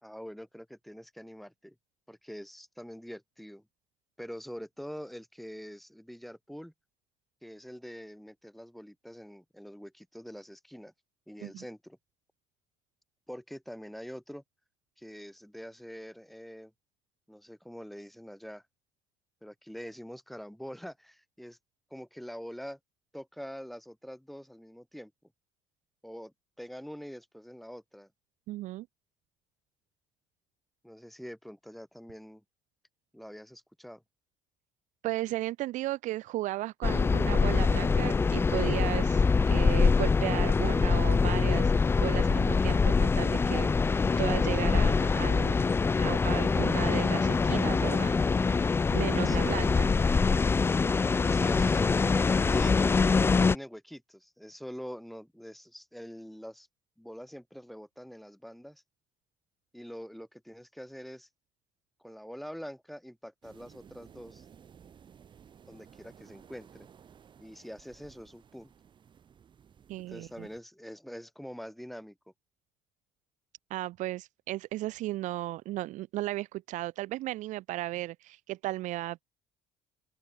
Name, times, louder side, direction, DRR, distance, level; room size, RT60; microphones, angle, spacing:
voice 1, 0.0-1.8 2.1-3.6 4.2-6.7 7.4-10.9 11.3-12.0 13.3-14.4 15.0-16.7 17.3-18.6 19.4-21.6 21.9-22.8 23.1-25.1 26.0-28.1 30.8-32.4 33.1-34.0 49.2-49.5 51.3-56.7 57.0-58.8 59.7-61.3 62.0-64.5 65.7-66.9 67.4-68.7 70.1-72.2 77.9-78.0, equal, ahead, 3.3 m, -45 dB
voice 2, 28.5-28.9 35.0-41.7 42.0-45.6 46.0-48.2 48.9-49.9 69.9-70.5 73.7-79.2, right 16 dB, 65° right, 0.9 m, -35 dB
almost empty metro station in Paris, 36.8-53.6, left 4 dB, 15° left, 0.6 m, -24 dB
sound 1, 63.4-70.6, right 7 dB, 35° right, 4.5 m, -56 dB
open air
cardioid pair, 140°, 13 cm